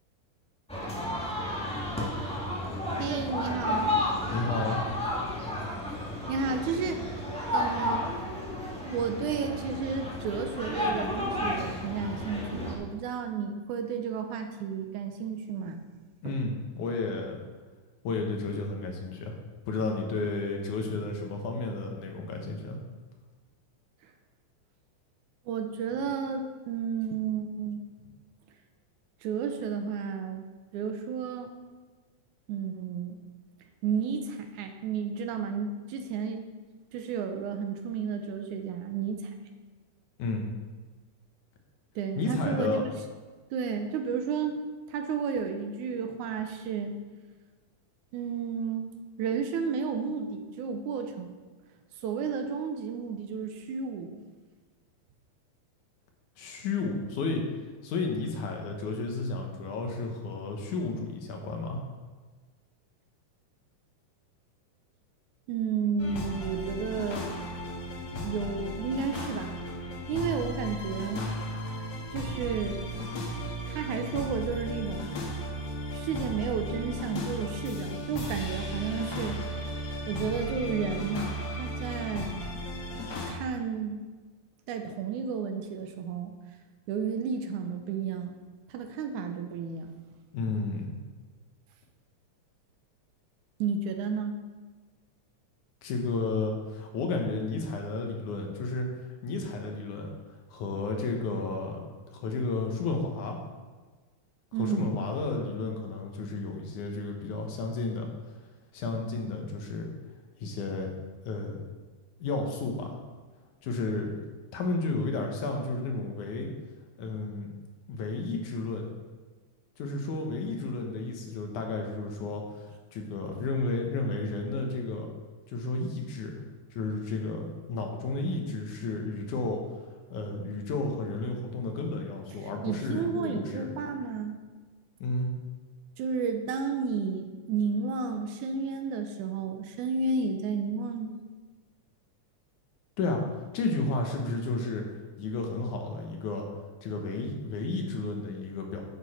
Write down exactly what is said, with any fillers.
嘿，你好。你好。你好，就是，嗯，我对其实哲学类的东西挺感兴趣的，我不知道你会对这个话题感兴趣吗？嗯，我也我也对哲学很感兴趣啊，不知道你对哲学的什么方面的内容感兴趣呢？我觉得，嗯，哲学的话，比如说，嗯，尼采，你知道吗？你之前就是有一个很出名的哲学家尼采，嗯，对，尼他说过这个采的，是，对，就比如说他说过有一句话是，嗯，人生没有目的，只有过程，所谓的终极目的就是虚无。虚无，所以所以尼采的哲学思想主要是和虚无主义相关吗？嗯，我觉得有应该是吧，因为我感觉就是他还说过，就是那种世界没有真相，只有视角，就感觉好像是，我觉得就是人嘛，他在看待同一个问题的时候，由于立场的不一样，他的看法就不一样。嗯，你觉得呢？这个我感觉尼采的理论就是尼采的理论和这个和这个叔本华和叔本华嗯的理论可能就是有一些这个比较相近的相近的，就是一些呃要素吧，就是他们就有一点儿像就是那种唯嗯唯意志论，就是说唯意志论的意思就是大概就是说这个认为认为人的这个就是说意志，就是这个脑中的意志是宇宙呃宇宙和人类活动的根本要素，而不你听是过一句物质。话吗？嗯，就是当你凝望深渊的时候，深渊也在凝望你。对啊，这句话是不是就是一个很好的一个这个唯唯意志论的一个表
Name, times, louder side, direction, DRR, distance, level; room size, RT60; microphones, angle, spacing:
sound 1, 0.7-12.8, left 1 dB, 5° left, 0.5 m, -32 dB
voice 1, 3.0-4.1 5.9-6.0 6.3-7.0 7.5-8.1 8.8-15.8 16.2-16.4 25.5-27.8 29.2-30.5 30.7-31.5 32.5-33.2 33.8-36.4 36.9-39.3 42.0-42.9 43.5-44.6 44.9-47.0 48.1-48.9 49.2-51.3 52.0-54.2 65.5-67.2 68.2-69.6 70.1-71.3 72.1-72.8 73.7-75.1 75.9-79.4 80.1-82.3 83.3-84.0 84.7-86.3 86.9-88.4 88.7-89.9 93.6-94.4 104.5-105.0 132.6-134.4 136.0-141.2, right 5 dB, 80° right, 6 dB, 2.2 m, -32 dB
voice 2, 4.3-4.8 16.2-17.4 18.0-19.4 19.7-22.8 40.2-40.5 42.2-42.9 56.4-57.5 57.8-61.8 90.3-90.9 95.8-98.9 99.2-100.1 100.5-103.4 104.6-108.1 108.7-109.9 110.4-110.9 111.3-111.6 112.2-113.0 113.6-116.5 117.0-117.5 117.9-118.9 119.8-125.1 125.5-126.4 126.7-129.6 130.1-133.7 135.0-135.3 143.0-143.2 143.5-144.8 145.2-146.5 146.8-148.8, left 3 dB, 75° left, 2 dB, 2.6 m, -32 dB
sound 2, 66.0-83.3, equal, 55° left, 2.2 m, -35 dB
11.0 x 7.0 x 4.2 m, 1.4 s
omnidirectional pair, 3.5 m